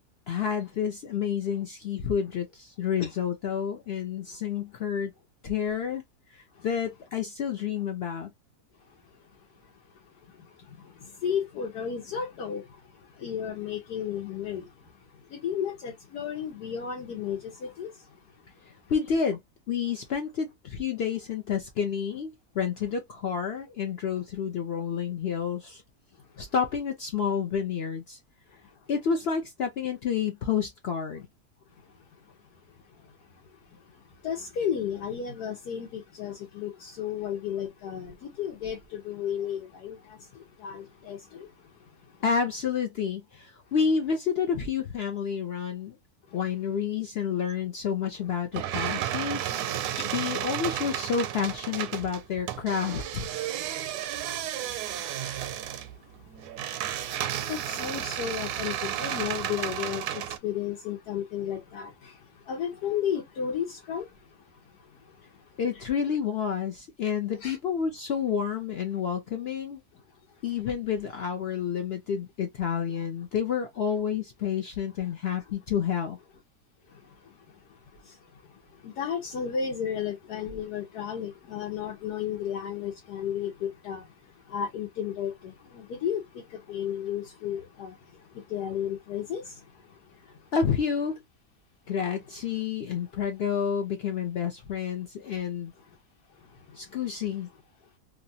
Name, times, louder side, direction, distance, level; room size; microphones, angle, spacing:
voice 1, 0.3-5.1 5.4-6.0 6.3-8.3 18.9-19.4 19.7-25.8 26.4-28.2 28.9-31.3 42.2-46.0 46.3-49.5 50.1-53.3 65.6-69.8 70.4-76.2 90.5-91.2 91.9-95.7 96.8-97.5, left 7 dB, 70° left, 0.6 m, -29 dB
voice 2, 11.2-12.6 13.2-14.6 15.4-17.9 34.2-38.1 38.4-40.0 40.6-41.5 57.5-58.7 59.0-61.9 62.5-64.0 67.4-67.6 78.8-84.0 84.5-85.3 85.7-86.2 86.7-87.9 88.5-89.4, left 8 dB, 85° left, 1.4 m, -32 dB
sound 1, 48.5-60.4, right 11 dB, 80° right, 1.1 m, -33 dB
3.0 x 2.4 x 2.6 m
omnidirectional pair, 1.6 m